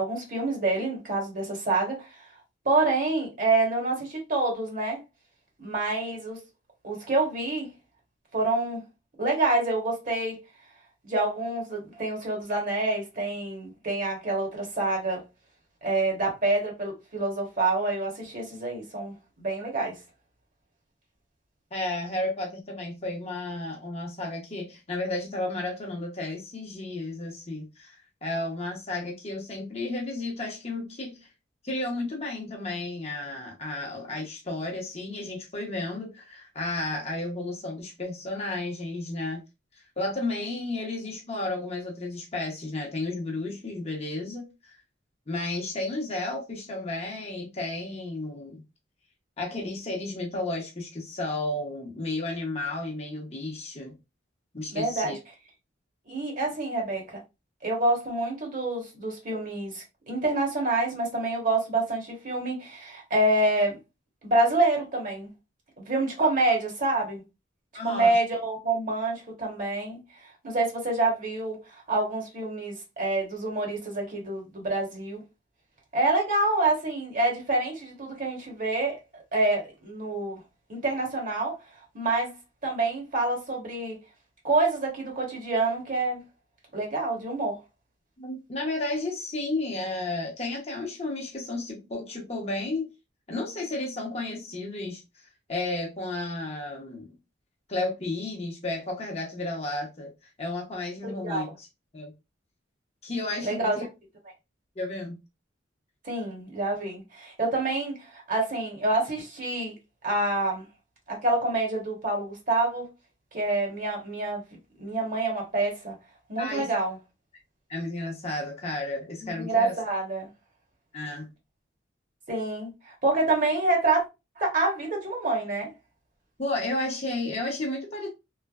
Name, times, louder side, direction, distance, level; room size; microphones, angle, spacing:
voice 1, 0.0-2.3 2.6-5.0 5.6-6.4 6.8-7.7 8.3-8.8 9.2-10.4 11.0-15.2 15.8-19.9 54.7-55.1 56.1-57.2 57.6-63.8 64.2-65.3 65.8-67.2 67.8-70.0 70.4-75.2 75.9-80.4 80.7-81.6 81.9-82.3 82.6-84.0 84.4-86.2 86.7-87.6 101.0-101.5 103.4-103.9 106.0-109.7 110.0-110.6 111.1-112.9 113.3-114.4 114.8-115.9 116.3-117.0 119.2-120.3 122.3-124.0 124.4-125.7, right 2 dB, 45° right, 1.1 m, -27 dB
voice 2, 21.7-31.3 31.6-39.4 39.8-44.8 45.3-48.6 49.4-53.9 54.5-55.2 66.2-66.3 67.7-68.2 88.2-92.9 93.3-95.0 95.5-97.1 97.7-100.1 100.4-101.7 101.9-102.1 103.0-103.8 104.8-105.2 116.4-116.7 117.7-119.7 120.9-121.3 126.4-128.1, left 2 dB, 35° left, 0.8 m, -32 dB
3.2 x 2.1 x 2.3 m
head